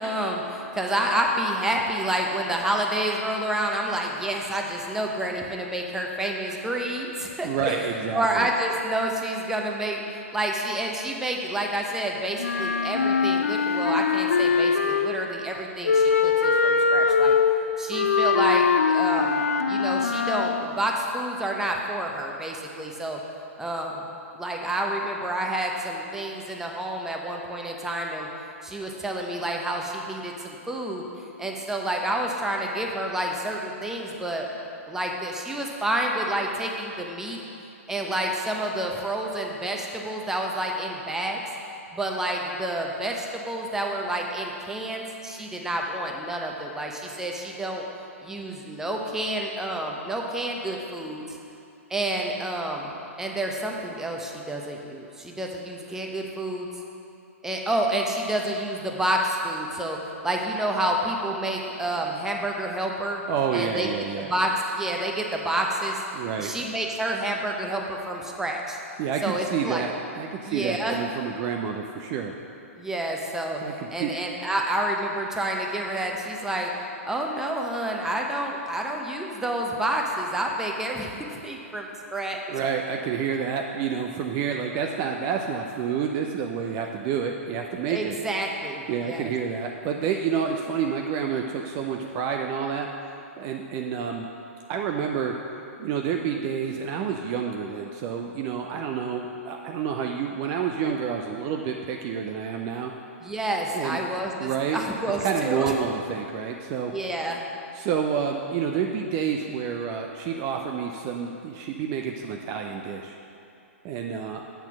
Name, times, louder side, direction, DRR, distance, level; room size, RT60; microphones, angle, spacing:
voice 1, 0.0-7.8 8.1-17.4 17.8-23.2 23.6-24.0 24.3-28.3 28.6-31.0 31.4-34.5 34.8-37.4 37.9-41.4 41.9-47.9 48.2-51.4 51.9-52.9 53.2-56.7 57.4-60.0 60.2-63.2 63.5-63.9 64.2-66.0 66.4-68.8 69.2-69.8 70.4-71.0 72.8-73.6 73.9-76.7 77.1-81.2 81.4-82.4 87.9-89.3 103.2-105.7 106.9-107.4, right 1 dB, 5° right, 0 dB, 0.8 m, -29 dB
voice 2, 7.4-8.5 63.3-64.3 66.1-66.5 69.0-72.3 73.6-73.7 74.0-74.1 82.5-88.2 88.9-92.9 93.4-94.3 94.7-95.3 95.8-102.9 103.7-104.0 104.4-104.8 105.2-106.9 107.7-113.2 113.8-114.4, right 7 dB, 35° right, 3 dB, 0.5 m, -29 dB
Wind instrument woodwind instrument, 12.4-15.3 15.8-20.7, left 5 dB, 80° left, 0.4 m, -22 dB
8.0 x 4.4 x 7.1 m, 2.7 s
figure-of-eight pair, 115°, 8 cm